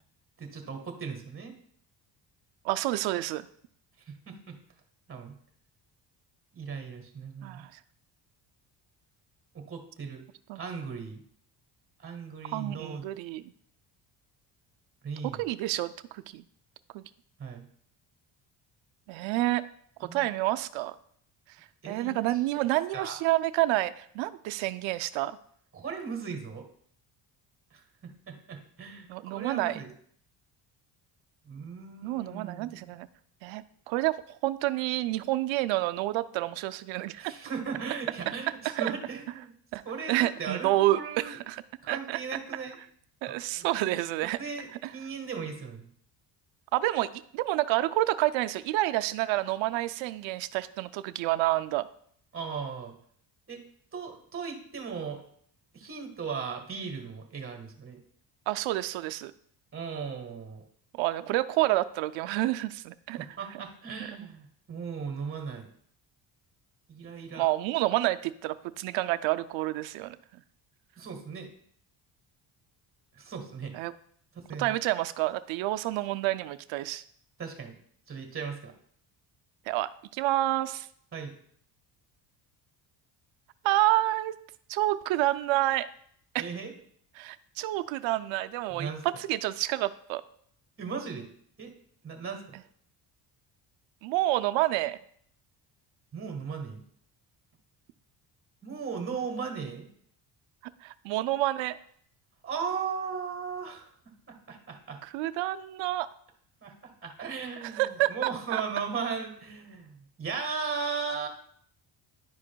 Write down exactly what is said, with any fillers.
で、ちょっと怒ってるんですよね。あ、そうです、そうです。多分、イライラしながら。はい。怒ってる。そしたら、アングリー。アングリーハングのリー。レイン。特技でしょ、特技。特技。はい。えー、答え見ますか？えー、なんかえー、何にも、何にもひらめかない。なんて宣言した？これむずいぞ。の、これ飲まない。はむずい。うー脳飲まない。なんてん。宣言ない。えー、これで本当に日本芸能の能だったら面白すぎるんだけいや、それ、それだってアど。ルコー能。ル関係なくない？そうですね。で、禁煙でもいいですよね。あ、でもい、でもなんかアルコールとは書いてないんですよ。イライラしながら飲まない宣言した人の特技はなんだ。ああ。え、と、と言っても、ヒントはビールの絵があるんですよね。あ、そうです、そうです。おー。あ、ねこれがコーラだったら受けますね。もう飲まない。イライまあ、ラ。もう飲まないって言ったら普通に考えてアルコールですよね。そうですね。そうですね。え、さすがに。答え見ちゃいますか？だって岩尾さんの問題にも行きたいし。確かに。ちょっと言っちゃいますか。では、行きます。はい。あー、超くだんない。え超くだんない。でも、一ー、なんすか？発芸ちょっと近かった。え、マジで？え、な、なんすか？もう飲まねもう飲まねえ。もう飲まねえ。え。モノマネ。あくだんな。ーもう飲まん。いやー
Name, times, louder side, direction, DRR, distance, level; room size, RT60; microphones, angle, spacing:
voice 1, 0.4-1.6 4.1-4.6 5.1-5.3 6.5-7.6 9.5-10.2 10.5-11.2 12.0-13.0 15.0-15.4 17.4-17.7 20.0-20.3 21.8-22.1 22.9-23.2 25.7-26.7 27.7-29.9 31.4-32.9 37.2-39.5 39.8-41.4 41.8-42.8 43.2-43.9 44.4-45.9 52.3-52.9 53.5-53.6 53.9-55.2 55.7-58.0 59.7-60.6 63.2-65.7 66.9-67.5 71.0-71.5 73.2-73.7 74.5-74.7 77.4-77.8 78.1-78.7 81.1-81.3 86.4-86.7 88.7-89.0 90.8-91.3 91.6-91.7 92.0-92.6 96.1-96.8 98.6-99.9 102.4-103.9 104.3-105.0 106.6-111.3, right 5 dB, 30° right, 4 dB, 1.5 m, -37 dB
voice 2, 2.6-3.5 7.4-7.8 10.5-10.6 12.5-13.5 15.4-16.4 16.9-17.0 19.1-19.6 20.0-20.9 21.9-25.4 29.1-29.8 32.0-33.1 33.4-34.2 34.4-37.3 38.7-38.9 39.7-39.8 40.1-41.6 41.9-42.2 43.2-44.4 44.8-44.9 46.7-51.9 58.5-59.3 61.0-63.2 64.1-64.3 67.4-70.2 73.7-73.9 74.6-77.0 79.7-80.9 83.6-84.4 84.7-85.9 86.3-86.5 87.2-90.2 94.0-95.0 100.6-101.8 105.0-106.1 107.7-108.6, right 16 dB, 85° right, 12 dB, 0.5 m, -29 dB
11.0 x 4.9 x 2.3 m, 0.63 s
cardioid pair, 100°, 45 cm